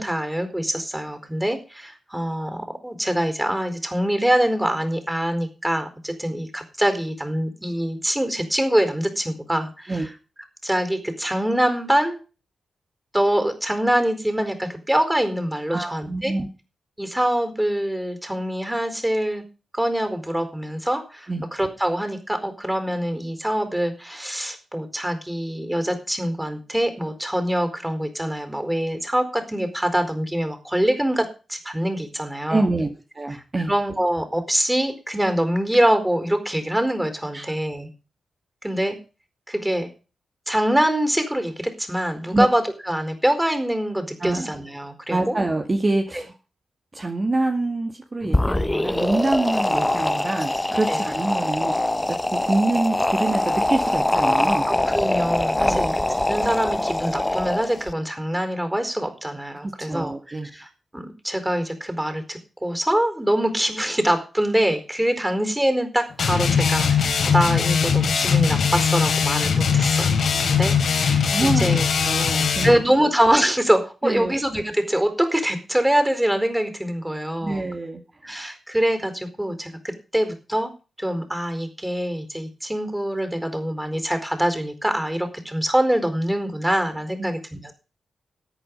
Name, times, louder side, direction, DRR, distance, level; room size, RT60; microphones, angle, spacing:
voice 1, 0.0-10.1 10.6-12.2 13.1-16.3 17.0-19.4 19.7-32.7 33.7-37.9 38.6-39.0 39.5-39.9 40.5-45.4 50.9-51.0 54.7-60.7 60.9-71.9 72.6-77.6 78.2-80.7 81.0-87.7, right 1 dB, 10° right, 8 dB, 4.5 m, -24 dB
voice 2, 15.7-16.5 21.3-21.4 32.5-33.7 37.3-37.4 42.3-42.5 44.2-44.5 45.1-46.3 46.9-54.7 55.6-56.0 59.8-60.5 70.3-70.6 71.3-71.7 72.0-73.1 74.0-74.4 77.4-78.0 78.3-78.4, right 2 dB, 35° right, 4 dB, 2.2 m, -26 dB
sound 1, 48.2-57.9, left 1 dB, 20° left, 0.7 m, -23 dB
sound 2, 66.2-72.8, left 6 dB, 75° left, 3.2 m, -20 dB
14.0 x 9.1 x 5.5 m, 0.33 s
supercardioid pair, 45°, 0 cm